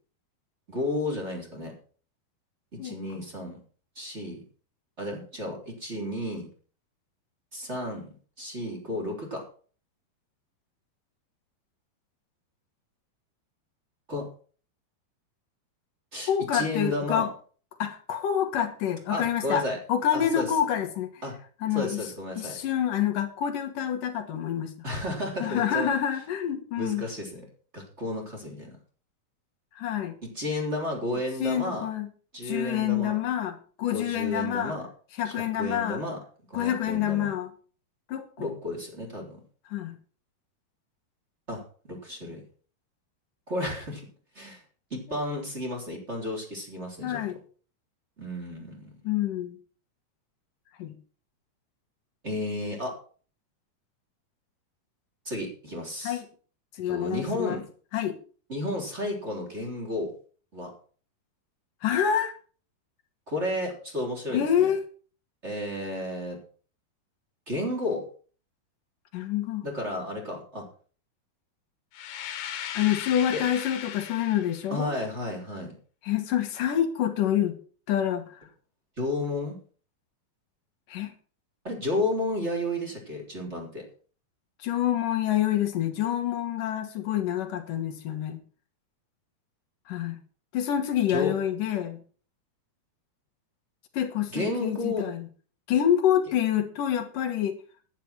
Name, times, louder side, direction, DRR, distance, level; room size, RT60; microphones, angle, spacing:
voice 1, 0.7-1.7 2.7-3.6 4.0-4.4 5.0-6.5 7.5-9.4 14.1-14.3 16.1-17.3 19.1-19.8 20.1-20.5 21.2-21.3 21.7-22.5 24.8-25.9 26.8-27.4 27.7-28.7 30.2-31.9 32.3-33.2 33.9-34.9 35.2-36.2 36.5-37.3 38.4-39.4 41.5-42.4 43.5-44.0 44.4-44.6 44.9-47.2 48.2-48.9 52.2-52.9 55.3-56.2 56.9-57.7 58.5-60.1 60.5-60.7 63.3-64.7 65.4-66.4 67.5-68.0 69.6-70.7 73.3-73.4 74.7-75.7 79.0-79.6 81.6-83.8 91.1-91.3 94.3-95.1, left 1 dB, 15° right, 0 dB, 3.5 m, -32 dB
voice 2, 2.8-3.2 16.3-17.3 17.8-19.6 19.9-21.1 21.6-22.0 22.4-24.7 25.4-27.0 29.8-30.2 31.4-32.1 32.4-34.7 35.2-36.0 36.5-37.5 38.1-38.5 39.7-39.9 45.1-45.2 47.0-47.4 49.0-49.6 50.8-51.0 56.0-56.2 56.8-57.6 57.9-58.2 61.8-62.3 64.3-64.8 69.1-69.6 72.7-74.9 76.0-77.6 77.9-78.4 80.9-81.1 84.6-88.4 89.9-90.2 90.5-92.0 93.9-95.2 95.7-97.6, left 10 dB, 65° left, 6 dB, 3.0 m, -27 dB
sound 1, 71.9-74.7, left 10 dB, 90° left, 3.4 m, -37 dB
10.5 x 10.0 x 6.0 m, 0.41 s
omnidirectional pair, 4.5 m